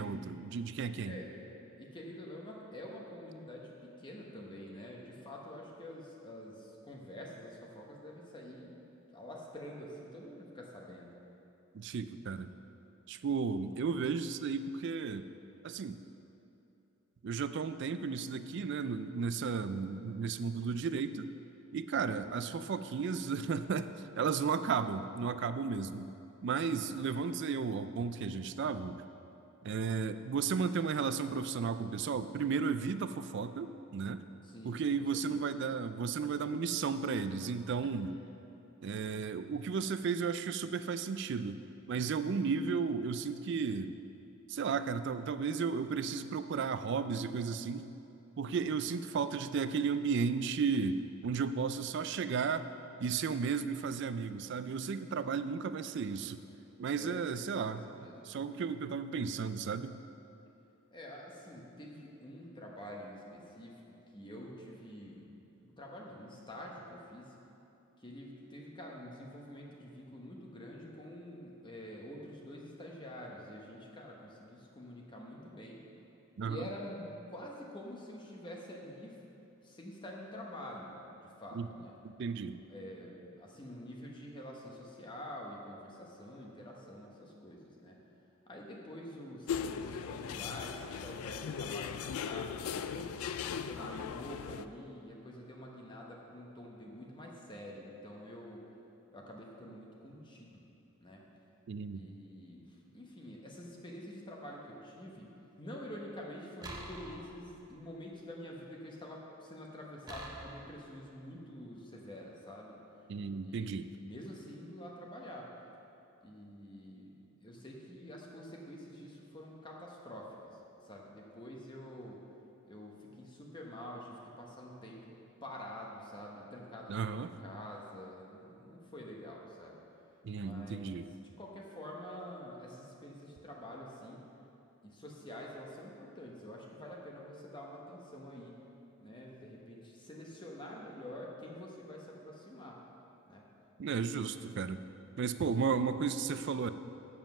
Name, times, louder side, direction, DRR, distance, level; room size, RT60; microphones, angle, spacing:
voice 1, 0.0-1.2 11.7-12.5 13.1-15.3 15.6-16.0 17.2-21.3 21.7-26.1 26.4-29.0 29.6-34.2 34.6-38.1 38.8-41.6 41.9-43.9 44.5-47.9 48.4-52.7 53.0-56.4 56.8-57.8 58.2-60.0 76.4-76.7 81.5-81.7 82.2-82.6 101.7-102.1 113.1-113.9 126.9-127.3 130.2-131.1 143.8-144.8 145.2-146.7, right 5 dB, 55° right, 12 dB, 0.3 m, -34 dB
voice 2, 1.0-1.5 1.8-8.8 9.1-11.1 26.8-27.2 34.4-34.7 35.3-35.5 57.0-58.2 60.9-67.3 68.0-75.8 76.4-79.2 79.6-80.9 81.2-81.9 82.7-88.0 88.5-93.1 93.4-98.6 99.1-100.6 101.0-101.2 101.9-102.6 102.9-105.3 105.6-112.8 113.4-115.5 116.2-117.1 117.4-120.6 120.8-122.2 122.6-125.1 125.4-129.8 130.4-134.2 134.8-138.6 139.0-142.8 143.3-143.4, left 1 dB, 20° left, -2 dB, 1.0 m, -47 dB
sound 1, 89.5-94.7, left 7 dB, 85° left, 0.3 m, -38 dB
sound 2, 106.6-107.8 110.1-110.8, right 1 dB, 20° right, 0.7 m, -46 dB
7.6 x 7.2 x 6.1 m, 2.8 s
head